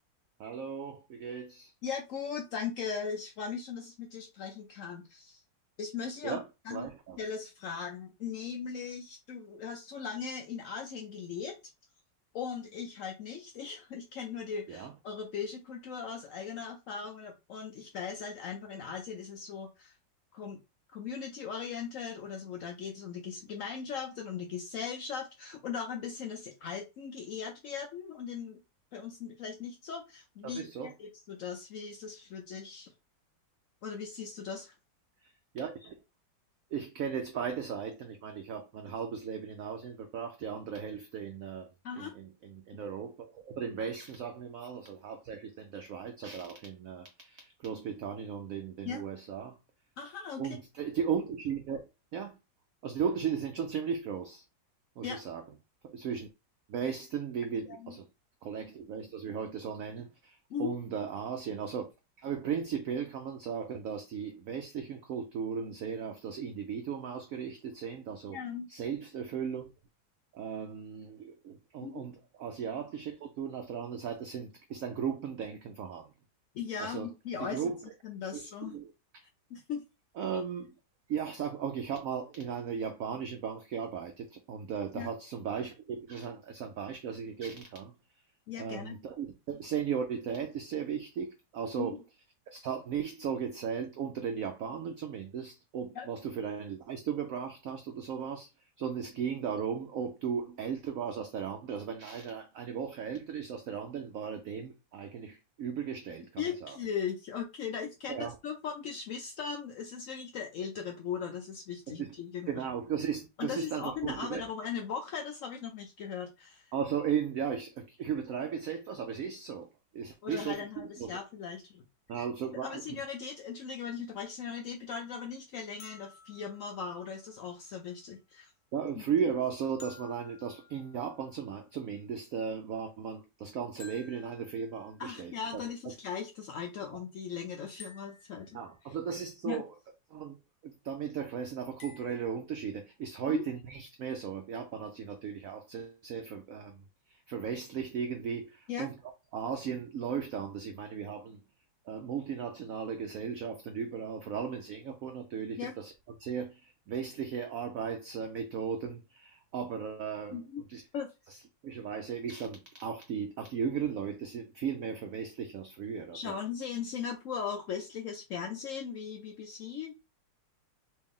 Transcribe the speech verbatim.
Hallo, wie geht's? Ja, gut, danke. Ich freue mich schon, dass ich mit dir sprechen kann. Ich möchte dich auch Ja, was gleichfalls. Spezielles fragen, nämlich du hast so lange in Asien gelebt und ich halt nicht. Ich, ich kenne nur die Ja, europäische Kultur aus eigener Erfahrung und ich weiß halt einfach, in Asien ist es so com community-oriented oder so, da geht es um die Ges- Gemeinschaft und um die Gesellschaft und auch ein bisschen, dass die Alten geehrt werden und in, bei uns vielleicht nicht so. das Wie ist so. erlebst du das? Wie ist das für dich? Oder wie siehst du das? Ja, ich, ich kenne jetzt beide Seiten. Ich meine, ich habe mein halbes Leben in Asien verbracht, die andere Hälfte in, äh, in, Aha. in, in in Europa oder im Westen, sagen wir mal, also hauptsächlich in der Schweiz, aber auch in äh, Großbritannien und in den Ja. U S A. Aha, okay. Und die, die Unterschiede, ja, also die Unterschiede sind schon ziemlich groß, muss ich Ja. sagen. Zwischen Westen, wie wir, also Collective West, was wir heute so nennen, Mhm. und äh, Asien. Also, aber prinzipiell kann man sagen, dass die westlichen Kulturen sehr auf das Individuum ausgerichtet sind, also Ja. Selbsterfüllung. Ähm, und, und asiatische Kulturen auf der anderen Seite sind, ist ein Gruppendenken vorhanden. Ja, Also wie die äußert Gruppe sich denn das ist so? ähm, ja, sag, okay, ich habe mal in einer japanischen Bank gearbeitet und äh, da Ja, hat es zum Beispiel, das ist ein, das ist ein Beispiel, das ich geben kann. ja, Ähm, gerne. da, Seniorität ist sehr wichtig. Mhm. Also es hat nicht so gezählt, unter den Japanern zumindest, ob, Ja. was du für eine Leistung gebracht hast oder sowas, sondern es ging darum, ob du älter warst als der andere. Also wenn einer eine Woche älter ist als der andere, war er dem eigentlich übergestellt, kann man sagen. Wirklich? Okay, na, ich kenne das Ja. nur von Geschwistern. Es ist wirklich der ältere Bruder, das ist Das wichtig. ist, Okay, genau. genau, das ist, Und das das ist ist auch einfach in der unter Arbeit, den, aber um eine Woche, das habe ich noch nicht gehört. also in, ja, ich, ich übertreibe jetzt etwas, aber es ist so. Es Oder ist halt ein effektiv halbes so. Jahr vielleicht. Also, Aber wa- Seniorität, entschuldige, wenn ich unterbreche, Seniorität bedeutet aber nicht, wer länger in der Firma war, oder ist das auch sehr wichtig? ja, und früher war es so, dass man eine, dass in Japan zum, zumindest äh, war man das ganze Leben in einer Firma Ach angestellt. ja, dann Das, ist es gleich das Alter und die Länge der Firmenzeit. ja, also das ist Ja. so, kann man, damit erklären sind einfach kulturelle Unterschiede. Ist heute nicht mehr so. Japan hat sich natürlich auch sehr, sehr ver, ähm, verwestlicht irgendwie Ja. und Asien läuft anders. Ich meine, wir haben äh, multinationale Gesellschaften überall, vor allem in Singapur natürlich, und Ja. das sind sehr westliche Arbeitsmethoden, aber äh, Mhm. das, das, möglicherweise ist dann auch die, auch die jüngeren Leute sind viel mehr verwestlicht als früher. Also Schauen Sie in Singapur auch westliches Fernsehen wie B B C?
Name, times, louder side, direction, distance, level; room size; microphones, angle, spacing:
voice 1, 0.4-1.7 6.2-6.4 6.7-7.2 14.7-14.9 30.4-30.9 35.2-36.0 36.7-49.6 50.4-51.9 52.1-52.4 52.8-54.4 55.0-55.4 55.8-56.3 56.7-58.1 58.4-61.9 62.2-68.4 68.7-69.7 70.3-76.1 76.8-77.1 77.4-77.8 78.3-78.9 80.2-80.7 81.1-87.9 88.5-92.0 92.5-98.5 98.8-106.8 108.1-108.4 112.0-112.1 112.5-114.4 116.7-119.7 119.9-121.2 122.1-122.8 128.7-135.6 138.5-139.7 140.1-140.4 140.6-148.9 149.3-151.4 151.9-155.9 156.2-160.8 161.3-161.4 161.6-166.4, right 7 dB, 80° right, 0.7 m, -36 dB
voice 2, 1.8-5.4 5.8-6.4 6.7-6.9 7.2-11.5 12.3-19.9 20.3-20.6 20.9-28.6 28.9-32.9 33.8-34.7 41.8-42.1 48.8-49.0 50.0-50.6 55.0-55.2 57.7-58.0 60.5-60.7 68.3-68.7 71.8-72.0 76.5-77.7 78.0-78.8 79.5-79.8 84.9-85.1 88.5-89.0 91.8-92.0 96.0-96.1 106.4-112.5 113.4-116.7 120.2-121.8 122.2-122.3 122.6-128.5 135.0-138.6 139.4-139.6 143.3-143.4 148.7-148.9 155.6-155.8 160.3-160.6 160.9-161.4 166.1-170.0, left 6 dB, 85° left, 0.7 m, -38 dB
sound 1, 125.8-127.8 129.8-131.6 133.8-135.2 137.8-139.1 141.8-142.3, left 4 dB, 50° left, 1.1 m, -55 dB
3.2 x 2.6 x 3.6 m
omnidirectional pair, 2.0 m